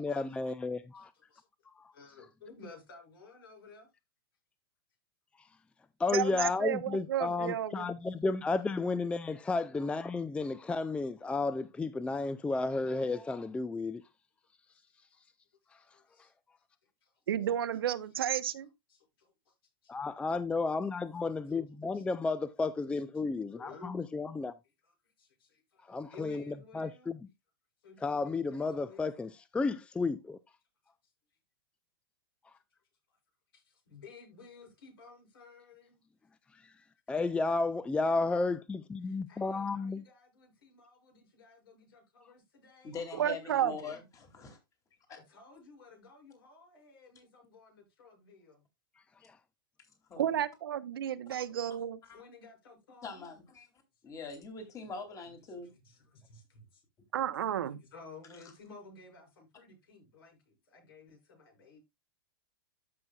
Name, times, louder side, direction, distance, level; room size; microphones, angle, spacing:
voice 1, 0.0-1.1 1.8-1.9 6.0-14.0 19.9-24.5 25.9-27.2 28.0-30.4 37.1-40.0 49.2-49.3, left 3 dB, 10° left, 0.4 m, -32 dB
voice 2, 0.9-1.5 1.9-3.9 5.4-5.5 14.7-15.2 15.7-16.3 17.0-17.1 18.9-19.5 19.8-19.9 21.5-21.6 21.9-22.0 23.5-23.9 24.8-27.1 27.8-29.1 33.1-33.2 33.5-36.0 39.0-43.0 45.0-48.6 52.1-53.3 55.7-56.8 57.5-61.8, left 4 dB, 75° left, 6.6 m, -55 dB
voice 3, 6.1-7.9 17.3-18.7 43.2-43.8 50.2-52.0 57.1-57.8, right 10 dB, 80° right, 0.8 m, -32 dB
voice 4, 42.8-44.6 45.1-45.2 50.1-50.4 52.1-52.2 53.0-53.7 54.0-55.7, left 4 dB, 25° left, 2.7 m, -43 dB
13.5 x 5.9 x 2.3 m
hypercardioid pair, 115°, 12 cm